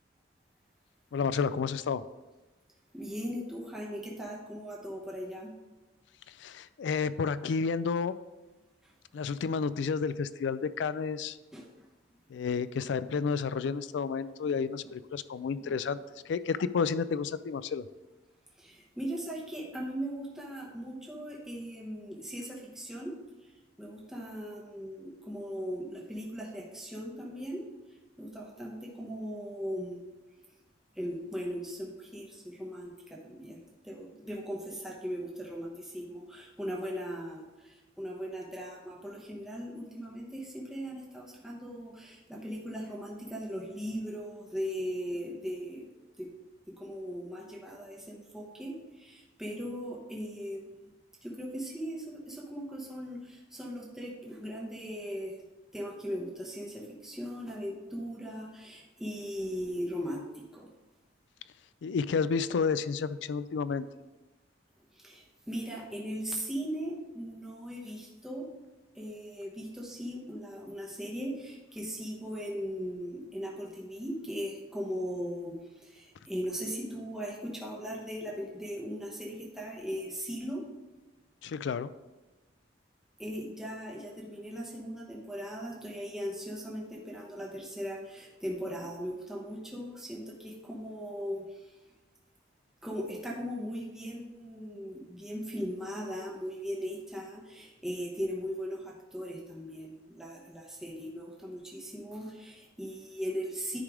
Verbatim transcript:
Hola Marcela, ¿cómo has estado? Bien, ¿y tú, Jaime? ¿Qué tal? ¿Cómo va todo por allá? Eh, por aquí viendo las últimas noticias del Festival de Cannes, eh, que está en pleno desarrollo en este momento y hay unas películas como muy interesantes. ¿Qué, qué tipo de cine te gusta a ti, Marcela? Mira, sabes que a mí me gusta mucho eh, ciencia ficción, me gustan como las películas de acción también, me gusta bastante como, el, bueno, y soy mujer, soy romántica también, debo, debo confesar que me gusta el romanticismo, una buena, una buena trama. Por lo general, últimamente siempre han estado sacando las películas románticas de los libros, de, de, de, de cómo más llevada ese enfoque, pero eh, yo creo que sí, eso, eso como que son, son los tres grandes temas que me gustan: ciencia ficción, aventura y romántico. ¿Y, y qué has visto de ciencia ficción últimamente? Mira, en el cine no he visto, eh, he visto sí una, una serie que sigo en, en Apple T V, que es como, eh, no sé si tú has escuchado hablar de, la, de una serie que está, eh, Silo. Sí, claro. Eh, ya, ya terminé la segunda temporada, estoy ahí ansiosamente esperando la tercera temporada. Me gusta mucho, siento que es como como, está como muy bien, bien filmada, muy bien hecha, eh, tiene muy buenos actores también la, la serie, me gusta muchísimo. Y en el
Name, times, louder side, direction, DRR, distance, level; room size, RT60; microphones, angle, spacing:
voice 1, 1.1-2.0 6.4-8.1 9.1-11.4 12.3-16.0 16.3-17.8 61.8-63.9 81.4-81.9, left 5 dB, 70° left, 15 dB, 0.3 m, -31 dB
voice 2, 2.9-5.5 8.8-8.9 11.5-11.9 14.8-15.0 15.6-15.8 18.6-23.2 23.4-23.5 23.8-27.6 28.2-30.0 30.9-33.6 33.8-45.9 46.2-46.3 46.6-50.9 51.2-55.4 55.7-60.7 64.9-68.5 68.9-80.6 83.2-91.8 92.8-103.8, equal, 5° right, -3 dB, 1.1 m, -38 dB
10.0 x 3.4 x 4.9 m, 1.1 s
head